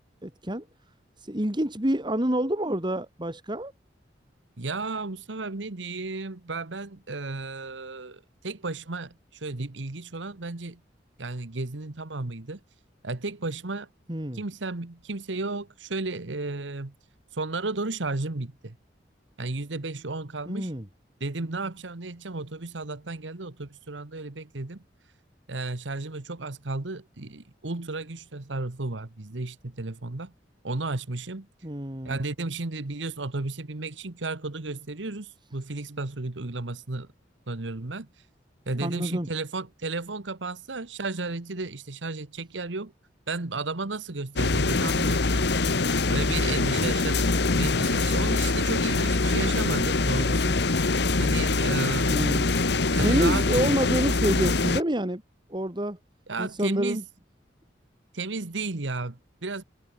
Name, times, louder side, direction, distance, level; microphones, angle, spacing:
voice 1, 0.2-0.7 1.2-3.7 14.1-14.4 20.5-20.9 31.6-32.2 38.8-39.3 52.1-55.2 55.5-56.0 56.4-57.0, right 1 dB, 25° right, 2.9 m, -28 dB
voice 2, 4.6-10.8 11.2-12.6 13.0-13.9 14.3-16.9 17.3-18.8 19.4-20.7 21.2-24.8 25.5-30.3 30.6-31.5 32.0-37.1 37.5-38.1 38.7-42.9 43.3-45.6 46.1-50.6 51.2-52.1 52.9-53.6 56.3-57.0 58.1-59.6, right 3 dB, 85° right, 1.4 m, -33 dB
sound 1, 44.4-54.8, left 3 dB, 65° left, 1.3 m, -24 dB
head